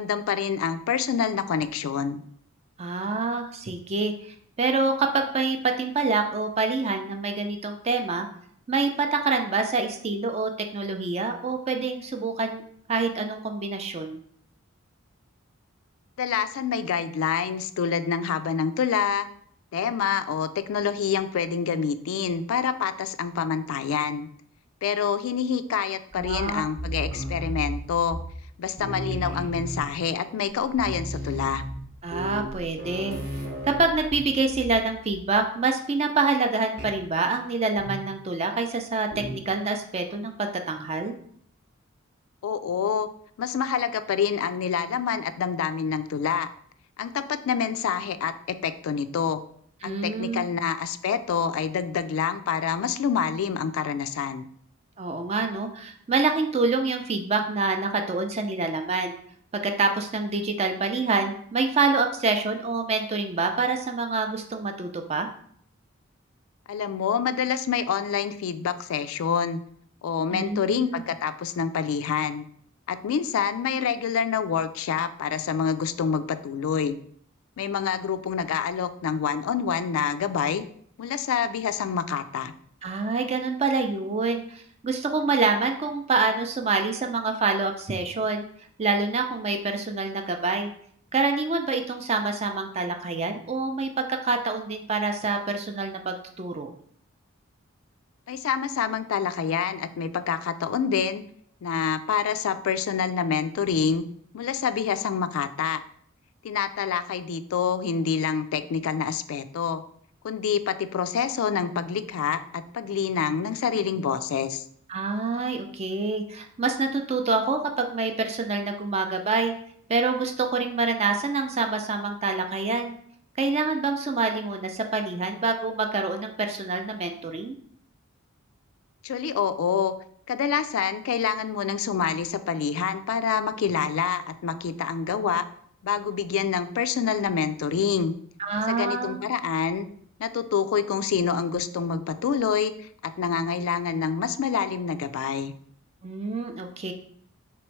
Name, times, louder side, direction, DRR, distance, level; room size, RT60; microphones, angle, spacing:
voice 1, 0.0-2.2 16.2-19.3 19.7-24.3 24.8-28.2 28.6-31.6 42.4-43.1 43.4-46.5 47.0-49.4 49.8-54.5 66.7-69.6 70.0-72.4 72.9-77.0 77.6-80.6 81.0-82.5 98.3-101.2 101.6-104.0 104.3-105.8 106.4-109.8 110.2-114.6 129.0-130.0 130.3-135.4 135.8-138.2 138.7-139.9 140.2-145.5, left 7 dB, 80° left, 12 dB, 0.3 m, -27 dB
voice 2, 2.8-8.3 8.7-12.6 12.9-14.2 26.2-26.6 32.0-33.2 33.6-41.1 49.8-50.4 55.0-59.1 59.5-65.3 70.3-71.0 82.8-88.4 88.8-90.7 91.1-96.7 114.9-119.5 119.9-122.9 123.4-127.6 138.4-139.2 146.0-146.9, right 3 dB, 30° right, 6 dB, 0.4 m, -26 dB
sound 1, 26.1-28.5 28.8-30.1 30.4-30.5 30.7-34.8 35.1-35.4 36.8-37.0 37.8-38.2 39.1-39.5, equal, 50° right, 0.8 m, -34 dB
3.4 x 3.0 x 4.5 m, 0.63 s
head